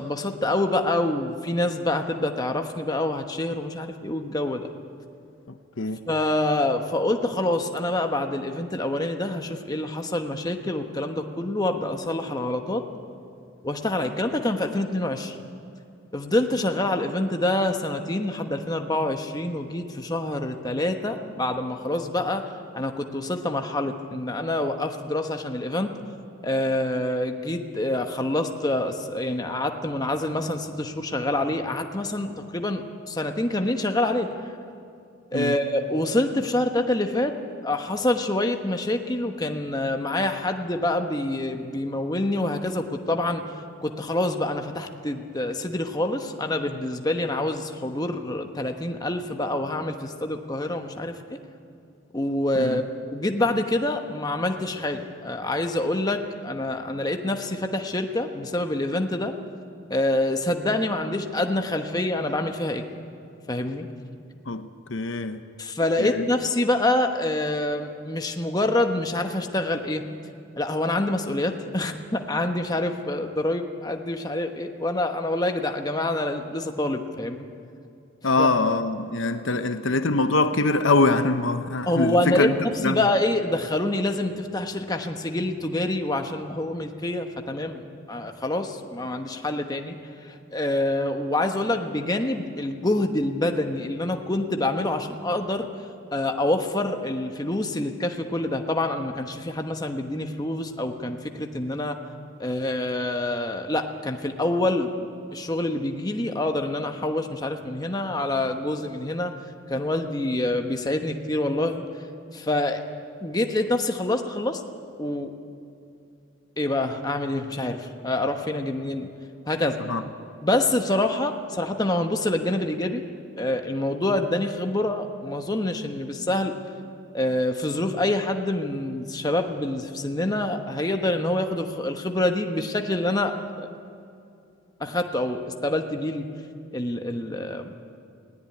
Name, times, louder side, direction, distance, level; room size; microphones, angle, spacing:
voice 1, 0.0-4.7 6.1-12.8 13.6-15.4 16.1-22.4 22.7-25.9 26.4-34.3 35.3-37.3 37.6-43.4 43.8-51.4 52.1-52.8 53.1-59.3 59.9-62.8 63.5-63.9 65.6-70.0 70.6-77.5 78.4-78.5 81.9-87.8 88.1-89.9 90.2-95.7 96.1-102.0 102.4-109.3 109.7-111.9 112.3-112.8 113.2-114.6 115.0-115.3 116.6-119.1 119.5-119.8 120.4-123.0 123.4-126.5 127.1-133.3 133.6-133.7 134.8-136.2 136.7-137.7, left 1 dB, 20° left, 1.2 m, -26 dB
voice 2, 64.5-65.4 66.0-66.3 78.2-82.5 82.8-83.1 119.9-120.0, left 2 dB, 70° left, 0.9 m, -23 dB
19.5 x 17.5 x 9.6 m
head